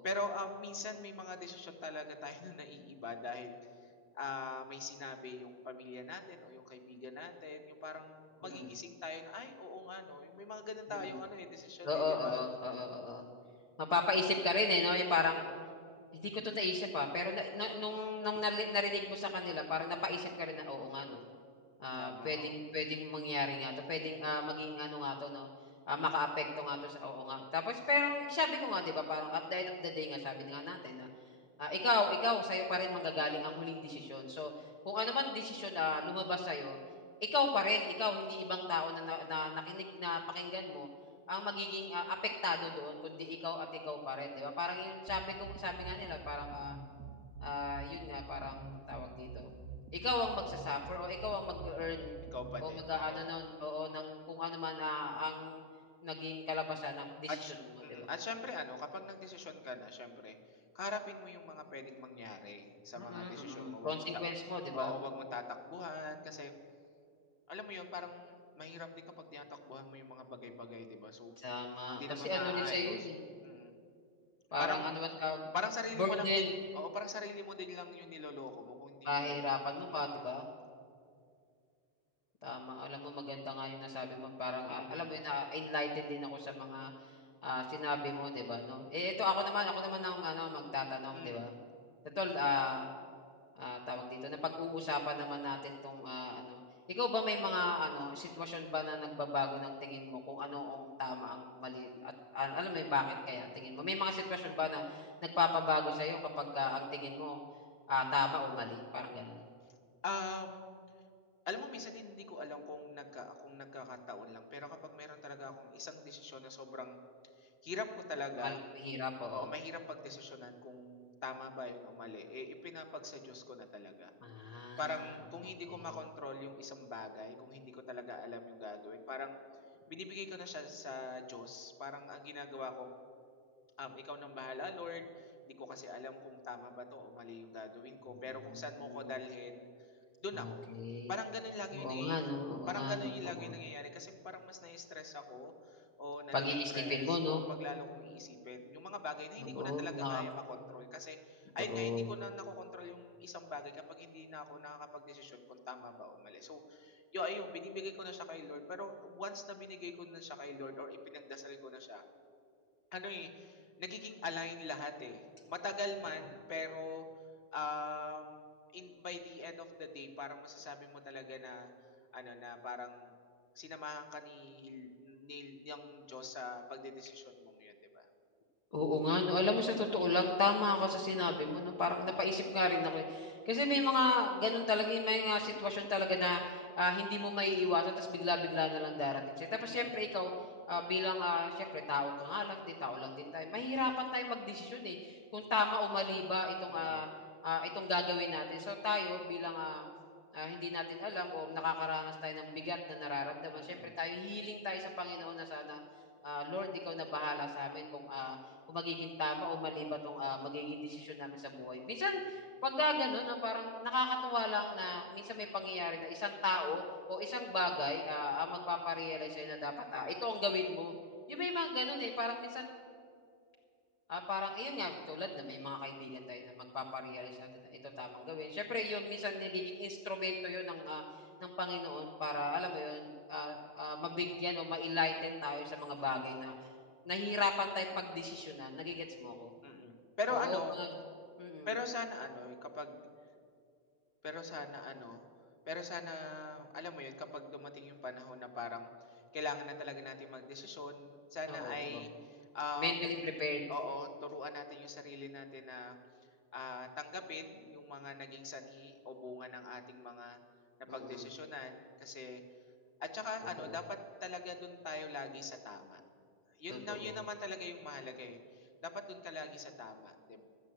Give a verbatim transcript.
Pero, um, minsan may mga desisyon talaga tayo na naiiba dahil, ah, may sinabi yung pamilya natin o yung kaibigan natin, yung parang Mm. magigising tayo na, "Ay, oo nga 'no." Yung may mga gano'n tayong Mm. ano, eh, desisyon, eh, Oo, 'di ba? oo, oo, oo. Mapapaisip ka rin, eh, 'no, yung parang, "Hindi ko 'to naisip, ah." Pero na na nung nung nari narinig mo sa kanila parang napaisip ka rin na, "Oo nga 'no, ah, Tama, puwedeng oo. puwedeng mangyari nga 'to, puwedeng, ah, maging ano nga 'to 'no, ah, makaapekto nga 'to sa" oo nga. Tapos pero sabi ko nga 'di ba parang at the end of the day nga sabi nga natin na, ah, ikaw ikaw sa'yo pa rin manggagaling ang huling desisyon. So, kung ano man desisyon na lumabas sa'yo, ikaw pa rin, ikaw hindi ibang tao na na na nakinig na pakinggan mo ang magiging, ah, apektado doon kundi ikaw at ikaw pa rin, 'di ba? Parang yung sabi ko sabi nga nila parang, ah, ah, yun nga parang tawag dito, ikaw ang magsa-suffer o ikaw ang mag-e-earn Ikaw pa o din, mag-aano oo. nun, oo, ng kung ano man, ah, ang naging kalabasan ng At sye desisyon mo, 'di mm, ba? at siyempre ano, kapag nagdesisyon ka na siyempre, kaharapin mo yung mga puwedeng mangyari sa mga Mm, desisyon mm. mo. 'Wag mong ta Consequence mo, 'di ba? oo, 'wag mong tatakbuhan kasi alam mo yun, parang mahirap din kapag tinatakbuhan mo yung mga bagay-bagay, 'di ba? So, Tama, hindi kasi naman ano rin sa'yo yun, maayos. eh, Mm. parang Parang ano bang tawag, parang sarili mo lang din burden. oo, parang sarili mo din lang yung niloloko mo kung hindi mo Pahihirapan mo pa, 'di mm. ba? Tama, alam mo maganda nga yung nasabi mo parang, ah, alam mo Mm. yun na-enlighten din ako sa mga, ah, sinabi mo 'di ba 'no. Eh, ito ako naman ako naman ang ano magtatanong 'di Hmm. ba. Total, ah, ah, tawag dito napag-uusapan naman natin 'tong, ah, ano, ikaw ba may mga ano sitwasyon ba na nagbabago ng tingin mo kung ano ang tama ang mali at a alam mo yun bakit kaya tingin mo? May mga sitwasyon ba na nagpapabago sa'yo kapagka ang tingin mo, ah, tama o mali, parang gano'n? Um, alam mo minsan hindi ko alam kung nagka kung nagkakataon lang, pero kapag meron talaga akong isang desisyon na sobrang hirap ko Mal talaga mahirap, oo, oo. mahirap pagdesisyonan kung tama ba yun o mali, eh, ipinapag sa Diyos ko na talaga. Parang Ah, kung hindi ko okey. makontrol yung isang bagay, kung hindi ko talaga alam yung gagawin, parang binibigay ko na siya sa Diyos. Parang ang ginagawa ko, um, "Ikaw ng bahala Lord, hindi ko kasi alam kung tama ba 'to o mali yung gagawin ko, pero kung saan mo ko Hmm. dalhin, dun ako." Okey. Parang ganun lagi yung Oo nga nai 'no, oo parang nga 'no, ganun yung lagi oo. yung nangyayari kasi parang mas na-i-stress ako o 'Pag iisipin mo nade-depress 'no? o 'pag lalo kong iisipin yung mga bagay na hindi ko na Oo, talaga kaya nakaka makontrol. Kasi ayun nga, hindi ko True. na nakokontrol yung isang bagay kapag hindi na ako nakakapagdesisyon kung tama ba o mali. So, yu ayun binibigay ko na siya kay Lord, pero once na binigay ko na siya kay Lord or ipinagdasal ko na siya, ano, eh, nagiging align lahat, eh. Matagal man pero, um, in by the end of the day parang masasabi mo talaga na ano, na parang sinamahan ka ni ni ng Diyos sa pagdedesisyon mong yun, 'di ba? Oo nga 'no. Alam mo sa totoo lang tama ka sa sinabi mo 'no, parang napaisip nga rin ako, eh. Kasi may mga gano'n talaga, eh, may mga sitwasyon talaga na, ah, hindi mo maiiwasan ta's bigla-bigla na lang darating sa'yo. Tapos siyempre ikaw, ah, bilang, ah, siyempre tao ka nga lang din, tao lang din tayo, mahihirapan tayong magdesisyon, eh, kung tama o mali ba itong, Mm. ah, ah, itong gagawin natin. So tayo bilang, ah, ah, hindi natin alam o nakakaranas tayo ng bigat na nararamdaman, siyempre Mm. tayo hihiling tayo sa Panginoon na sana, ah, "Lord ikaw na bahala sa'min kung, ah, kung magiging tama o mali ba 'tong, ah, magiging desisyon namin sa buhay." Minsan pagka gano'n 'no, parang nakakatuwa lang na minsan may pangyayari na isang tao o isang bagay, ah, ang magpapa-realize sa'yo na dapat, ah, ito ang gawin mo. Yung may mga gano'n, eh, parang minsan Ah, parang iyon nga, tulad na may mga kaibigan tayo na magpapa-realize sa'tin na ito tamang gawin. Siyempre yun minsan nagiging instrumento yun ng, ah, ng Panginoon para alam mo yun, ah, ah, mabigyan o ma-enlighten tayo sa mga bagay na nahihirapan tayong pagdesisyonan, nage-gets mo ko? Mm. Pero Oo, ano, mga mm. pero sana ano, kapag pero sana ano, pero sana alam mo 'yun, kapag dumating yung panahon na parang kailangan na talaga natin magdesisyon, sana Oo, oo. ay, Mentally um, prepared. oo, turuan natin yung sarili natin na, ah, tanggapin yung mga naging sanhi o bunga ng ating mga Mm, napagdesisyonan kasi at saka ano, totoo. dapat talaga dun tayo lagi sa tama. Yun na yun Totoo. naman talaga yung mahalaga, eh, dapat dun ka lagi sa tama, 'di ba?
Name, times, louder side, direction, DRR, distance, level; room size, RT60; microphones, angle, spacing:
voice 1, 0.0-3.6 4.1-12.4 15.1-15.4 22.0-22.6 52.3-53.3 57.3-60.4 60.7-64.2 64.7-66.5 67.5-71.3 71.9-73.0 73.4-73.7 74.6-74.9 75.5-79.5 84.7-85.1 91.1-91.4 110.0-110.6 111.5-117.0 117.4-118.6 119.3-124.1 124.8-129.3 129.9-132.9 133.8-135.3 135.6-139.7 140.2-140.7 141.1-142.3 142.7-146.4 146.7-162.0 162.9-167.0 167.5-168.4 168.7-171.7 172.1-173.1 173.6-178.1 181.4-181.5 189.5-189.9 196.7-197.0 203.5-203.9 236.1-236.3 239.6-240.8 241.7-243.1 244.2-245.2 245.7-252.9 253.7-256.0 256.5-260.4 260.8-262.4 263.0-266.0 266.6-270.4, left 3 dB, 60° left, 7 dB, 1.1 m, -43 dB
voice 2, 11.8-13.2 13.8-15.4 16.1-21.2 21.8-25.5 25.9-31.1 31.6-36.8 37.2-40.9 41.3-46.8 47.4-49.5 49.9-52.1 52.6-55.6 56.0-57.5 57.9-58.1 63.0-64.9 71.4-73.2 74.5-75.5 76.0-76.5 79.0-80.4 82.4-87.2 87.4-91.5 92.2-92.9 93.6-96.6 96.9-107.4 107.9-109.4 118.4-119.5 124.2-124.8 138.8-139.1 140.8-141.1 141.7-143.5 146.3-147.4 149.4-150.2 151.7-152.1 178.7-190.3 190.7-197.1 197.4-199.9 200.3-205.8 206.2-208.4 208.7-220.9 221.3-222.7 224.1-236.5 237.0-239.5 240.3-240.9 241.4-241.7 251.5-252.0 252.8-253.6 260.9-261.2 266.7-267.2, left 3 dB, 40° left, 2 dB, 0.8 m, -36 dB
sound 1, 45.1-52.6, right 6 dB, 90° right, 1.4 m, -47 dB
12.5 x 7.8 x 7.6 m, 2.3 s
omnidirectional pair, 1.2 m